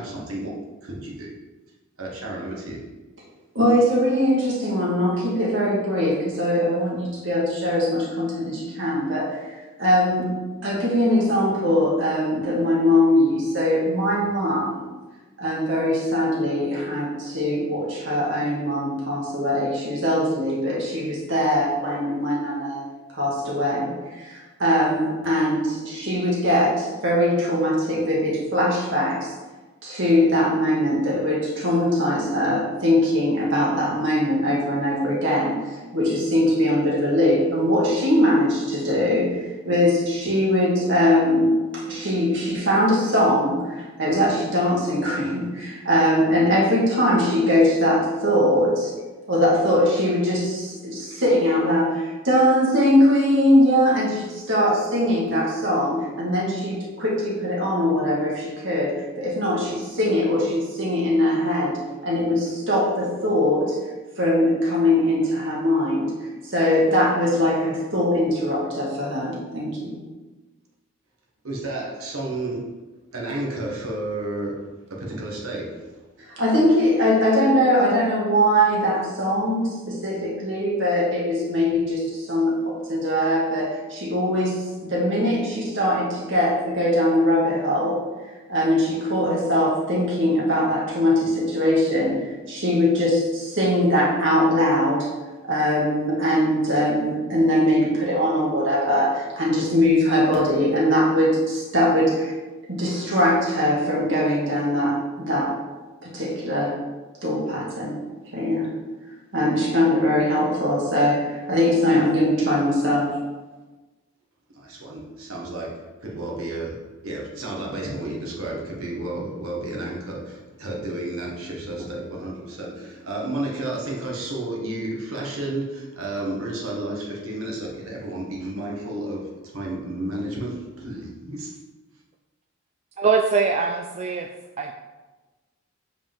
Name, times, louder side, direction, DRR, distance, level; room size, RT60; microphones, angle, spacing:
voice 1, 0.0-1.3 2.0-2.8 71.4-72.7 73.1-76.0 114.5-131.5, right 1 dB, 85° right, -2 dB, 1.4 m, -32 dB
voice 2, 3.5-10.4 10.6-14.8 15.4-22.8 23.1-29.3 29.8-35.6 35.9-48.9 49.3-61.8 62.0-63.8 64.2-66.1 66.5-70.0 76.4-88.0 88.5-95.1 95.5-102.3 102.7-105.5 106.0-106.8 107.2-108.0 108.3-108.7 109.3-113.1, left 1 dB, 60° right, -4 dB, 2.1 m, -21 dB
voice 3, 133.0-134.3 134.6-134.7, right 5 dB, 30° right, 3 dB, 0.3 m, -22 dB
7.6 x 4.9 x 3.6 m, 1.2 s
head